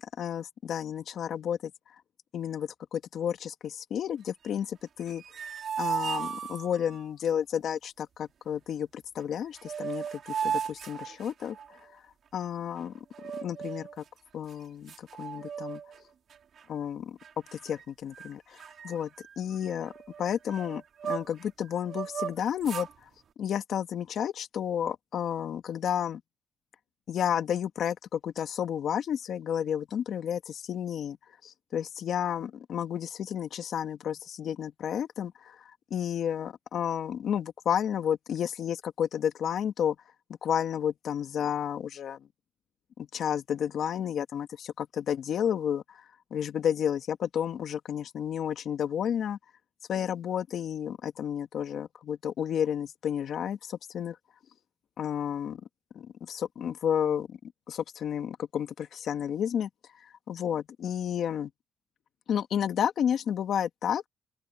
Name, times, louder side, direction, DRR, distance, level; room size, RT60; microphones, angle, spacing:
voice 1, 0.0-1.7 2.3-5.2 5.8-12.0 12.3-12.9 13.3-14.0 14.3-15.8 16.7-17.2 17.5-19.1 19.4-19.9 20.2-23.1 23.4-26.2 27.1-30.4 30.7-31.2 31.4-39.9 40.4-42.2 43.0-49.4 49.9-54.2 55.0-55.6 55.9-57.4 57.7-59.7 60.0-61.5 62.3-64.1, left 9 dB, 65° left, 1.4 m, -31 dB
sound 1, 5.0-7.0 9.2-9.3 9.6-11.8 13.1-14.0 14.5-14.6 14.9-16.0 16.3-16.6 17.2-17.8 18.1-18.3 18.6-21.5 21.9-22.9, right 8 dB, 60° right, 3.5 m, -36 dB
open air
cardioid pair, 90°, 0 cm